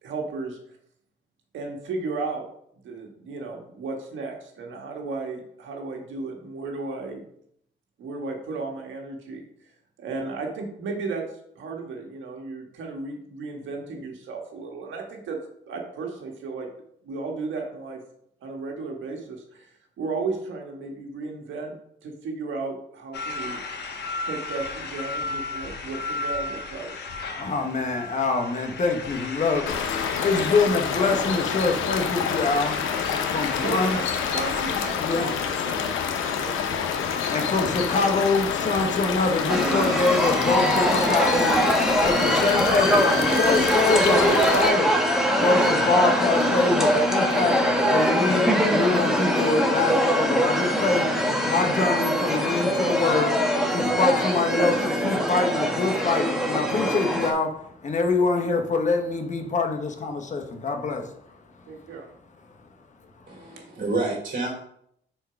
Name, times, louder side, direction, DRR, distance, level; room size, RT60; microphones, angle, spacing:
voice 1, 0.0-0.6 1.5-2.4 2.8-7.2 8.0-9.4 10.0-11.2 11.5-15.4 15.7-16.7 17.0-18.0 18.4-21.7 22.0-23.6 24.2-27.0 33.6-34.0 34.3-35.3 35.7-36.8 61.7-62.1 63.6-63.7, right 3 dB, 75° right, 1 dB, 1.6 m, -34 dB
sound 1, 23.1-34.9, left 3 dB, 60° left, 1.1 m, -35 dB
voice 2, 27.3-32.8 33.3-34.0 35.0-35.3 37.3-61.0, left 3 dB, 35° left, 3 dB, 1.1 m, -25 dB
sound 2, 29.7-44.7, left 7 dB, 85° left, 0.8 m, -27 dB
Edinburgh University Graduation Day, 39.5-57.3, equal, ahead, 1.2 m, -22 dB
voice 3, 63.3-64.6, right 2 dB, 45° right, -2 dB, 2.8 m, -29 dB
4.6 x 4.5 x 5.7 m, 0.71 s
cardioid pair, 90°, 20 cm